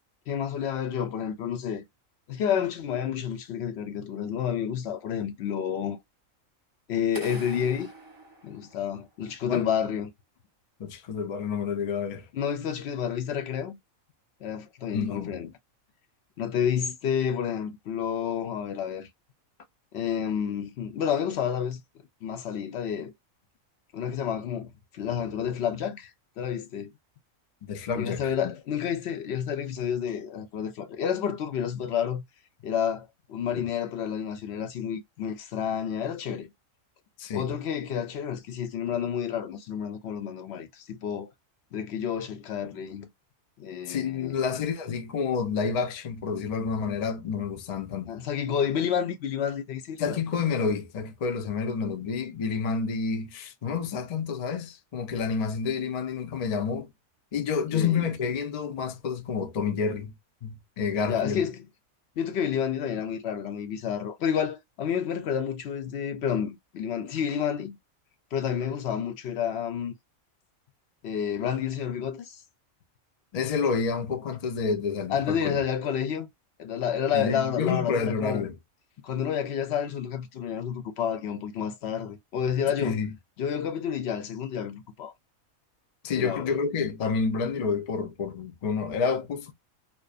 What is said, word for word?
¿Qué más solía ver yo? Por ejemplo, no sé. Es que había mucho, había muchas, muchas carica- caricaturas, ¿no? A mí me gustaba, por ejemplo, eh, Ed, Edd y Eddy. Me gustaba. Los chicos del ¿Cuál? barrio. Los chicos del barrio no me lo llega a ver. ¿No viste los chicos del barrio? ¿Viste Recreo? Era también muy No. diferente. ¿No te viste, por ejemplo, a ver, a ver? em, bueno, a mí me gustaba, ¿sabes? Más salida de una que se llamaba como Las aventuras de Flapjack. ¿Te la viste? De Llegaste a ver Flapjack. la- Nunca viste, llegaste a ver episodios de Las aventuras de Flapjack. Era súper turbio, era súper raro. Era un marinero, pero la animación era así muy, muy extraña. Era chévere. Sí. Otro que, que era chévere es que sí, estoy nombrando muy raro, no estoy nombrando como los más normalitos, tipo Drake y Josh, Carly. Sí, Eh, las series así como live action, por decirlo de alguna manera, no me gustaban tanto. ah, Saki Cody, Billy Mandy, Billy Mandy, ¿te viste Billy Saki Mandy? Cody me lo vi, Saki Cody de los gemelos me los vi, Billy Mandy no me gustaba tanto, ¿sabes? Como que la animación de Billy Mandy nunca me llamó. Y yo, yo siempre me Ok. quedé viendo más cosas como Tommy Jerry, eh, Ya, es que, es Garfield. que siento que Billy Mandy también era muy raro, era muy bizarro. Pero igual, a mí me, me recuerda mucho desde, perdón, Billy Mandy, sí, Billy Mandy, pero también me gustaba mucho, era um, eh, Brandy y el señor Bigotes. Ese lo veía un poco antes de, de salir Antes para de el ir a salir colegio. al colegio, era la, era la, Sí, la, yo la creo que hora por el buena, como horario. cuando uno veía que ya estaba en el segundo capítulo, ya no se preocupaba, que iba un poquito más tarde. O decía Sí, yo, sí. yo veo un capítulo y ya, el segundo ya me preocupaba. Sí, yo, Era creo- yo creo que también Brandy lo vi por, por, bueno, era justo.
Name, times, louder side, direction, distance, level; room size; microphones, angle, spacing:
voice 1, 0.3-1.8 2.3-6.0 6.9-7.9 8.4-10.1 12.3-13.8 14.4-15.5 16.4-19.1 19.9-21.8 22.2-23.1 23.9-24.7 24.9-26.1 26.4-26.9 28.0-32.2 32.6-36.5 37.3-41.3 41.7-43.1 43.6-44.4 48.1-50.2 57.7-57.9 61.1-61.6 62.2-67.8 68.3-69.9 71.0-72.4 75.1-76.3 76.6-78.4 79.0-83.0 83.4-85.1 86.1-86.5, left 8 dB, 65° left, 0.7 m, -30 dB
sound 1, 7.1-9.2, right 2 dB, 30° right, 0.4 m, -45 dB
voice 2, 10.8-12.3 14.9-15.3 27.6-28.5 37.2-37.5 43.9-48.1 50.0-56.9 57.3-60.1 60.4-61.4 73.3-75.6 77.1-78.6 82.8-83.1 86.0-89.5, left 5 dB, 80° left, 0.3 m, -29 dB
2.5 x 2.1 x 2.4 m
omnidirectional pair, 1.4 m